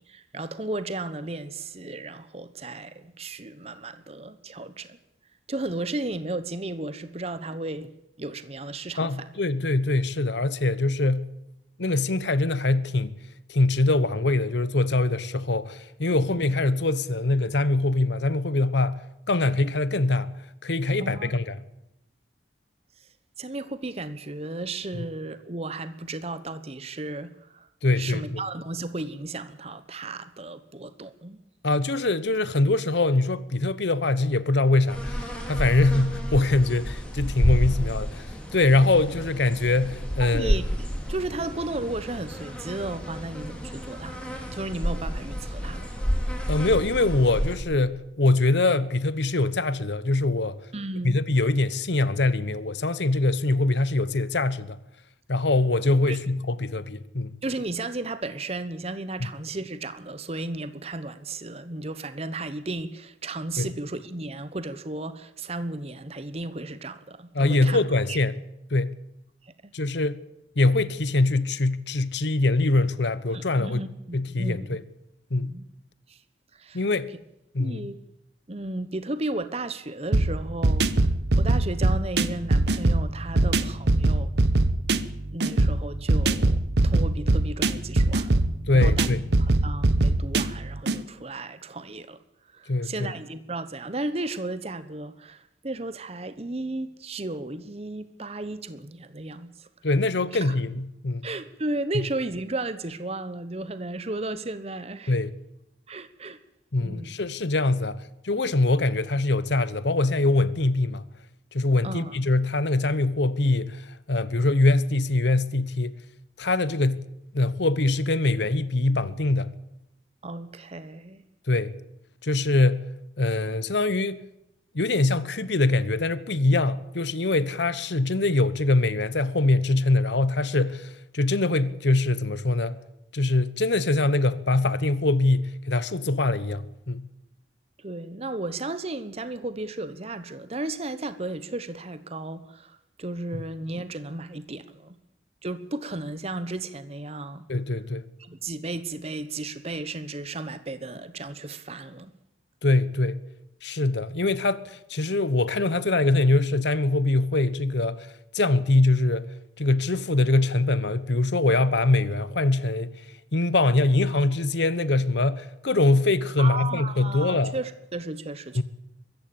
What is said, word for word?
然后通过这样的练习，然后再去慢慢的调整。就很多事情你没有经历过，是不知道它会有什么样的市场反应。啊、对对对，是的，而且就是那个心态真的还挺挺值得玩味的。就是做交易的时候，因为我后面开始做起了那个加密货币嘛，加密货币的话，杠杆可以开得更大，可以开一百倍杠杆。哦，加密货币感觉是我还不知道到底是对什么样的东西会影响到它的波动啊，就是就是很多时候你说比特币的话，其实也不知道为啥，它反正我感觉就挺莫名其妙的。对，然后就是感觉嗯、呃，你就是它的波动如果是很随机的话，那你怎么去做它？就是你没有办法预测它。呃，没有，因为我就是我觉得比特币是有价值的，就是我比特币有一点信仰在里面，我相信这个虚拟货币它是有自己的价值的，然后我就会去投比特币。嗯，就是你相信它本身，你相信它长期是涨的，所以你也不看短期的，你就反正它一定长期，比如说一年或者说三五年，它一定会是涨的。啊、呃，也做短线，对，就是也会提前去去支支一点利润出来，比如赚了会、嗯、会提一点，对，嗯。因为嗯嗯，比特币我大学的时候，我大学交的那一任男朋友，他的朋友那时候就通过比特币赚了几十万，对对，好像没读完，然后就出来创业了。对，现在已经不知道怎样，但是那时候的价格，那时候才一九一八一九年的样子。对，那时候更低。嗯，对，那时候已经赚了几十万了，就很难说到现在。对。嗯，是是这样子的，就为什么我感觉它是有价值的，包括现在有稳定币嘛，就是稳定币就是它那个加密货币，呃，比如说 U S D C、U S D T， 它的这个呃货币是跟美元一比一绑定的。OK。对，就是呃，相当于有点像 Q 币的感觉，但是不一样，就是因为它是真的有这个美元在后面支撑的，然后它是就真的会就是怎么说呢？就是真的就像那个把法定货币给它数字化了一样。嗯，对，那我相信加密货币是有价值的，但是现在价格也确实太高，就是你也只能买一点了，就是不可能像之前那样，对对对，几倍几倍几十倍甚至上百倍的这样去翻了。对对，是的，因为它其实我看中它最大的一个特点就是加密货币会这个降低就是这个支付的这个成本嘛，比如说我要把美元换成英镑，你看银行之间那个什么各种费可麻烦可多了。确实确实确实确实。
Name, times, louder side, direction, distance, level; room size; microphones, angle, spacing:
voice 1, 0.0-5.0 5.5-7.9 8.2-9.3 21.0-21.3 23.0-23.1 23.4-27.7 27.9-31.4 40.2-46.1 50.7-51.2 56.1-56.2 57.4-68.2 69.4-69.7 70.8-70.9 73.3-74.8 75.3-75.6 76.1-76.2 76.5-76.8 77.6-78.0 78.5-81.1 81.4-84.3 85.3-88.4 88.7-89.1 89.4-92.2 92.5-99.7 100.3-100.5 101.2-105.2 105.9-106.4 106.8-107.1 111.8-112.1 120.2-121.2 137.8-144.9 145.4-147.4 148.2-152.1 166.4-168.6, right 2 dB, 35° right, 1.0 m, -34 dB
voice 2, 9.0-11.3 11.8-13.1 13.5-19.0 19.3-20.3 20.6-21.6 24.9-25.0 27.8-28.4 31.6-38.2 38.5-40.6 46.5-50.6 51.0-54.8 55.3-57.4 63.6-63.7 67.3-68.3 68.7-68.9 69.7-70.2 70.6-73.8 74.1-74.8 75.3-75.5 76.7-77.1 77.5-77.9 88.7-89.2 92.7-93.1 99.8-101.3 101.9-102.0 105.1-105.3 106.7-108.0 108.2-111.0 111.5-113.8 114.1-116.0 116.4-117.0 117.3-119.5 121.5-121.7 122.2-122.8 123.2-124.2 124.7-132.8 133.1-137.1 147.5-148.1 152.6-153.2 153.6-158.1 158.3-159.3 159.6-163.0 163.3-167.5 168.5-168.6, left 2 dB, 75° left, 1.0 m, -23 dB
sound 1, 34.9-47.6, equal, 5° left, 3.5 m, -30 dB
sound 2, 80.1-91.0, right 2 dB, 65° right, 1.0 m, -22 dB
23.0 x 14.0 x 8.6 m
head